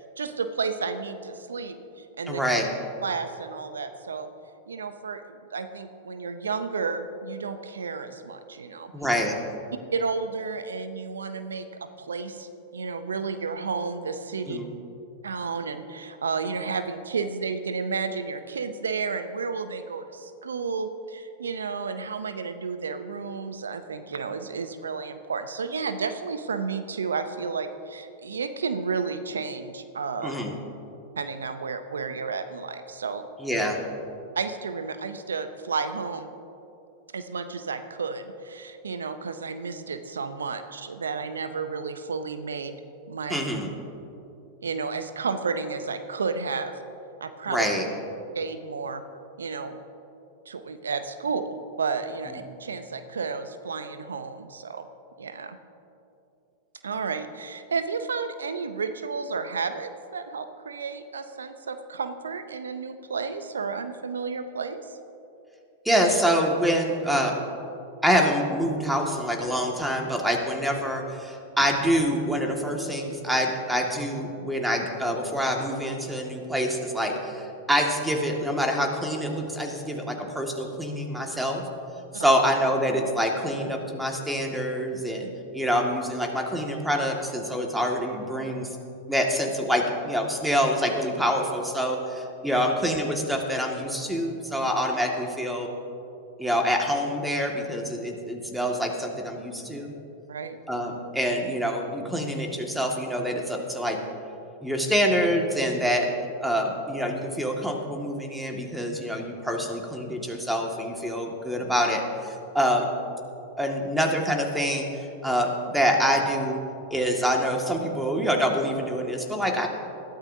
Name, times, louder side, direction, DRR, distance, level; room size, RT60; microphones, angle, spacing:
voice 1, 0.2-2.4 3.0-4.3 4.7-8.9 9.9-14.6 15.2-30.4 31.2-33.3 34.3-36.3 37.1-42.8 43.1-43.4 44.6-46.8 47.2-47.6 48.3-49.0 49.4-49.8 50.5-54.9 55.2-55.6 56.8-64.9 82.1-82.3 92.5-92.6 100.3-100.6, right 5 dB, 80° right, 10 dB, 0.7 m, -32 dB
voice 2, 2.3-2.7 8.9-9.4 14.5-14.7 30.2-30.5 33.4-33.8 43.3-43.7 47.5-47.8 65.8-67.3 68.0-81.6 82.1-88.7 89.1-95.7 96.4-99.9 100.7-104.0 104.6-106.1 106.4-112.9 113.6-116.6 116.9-119.7, equal, 5° right, 1 dB, 1.9 m, -26 dB
21.0 x 12.5 x 2.7 m, 2.8 s
hypercardioid pair, 95°, 0 cm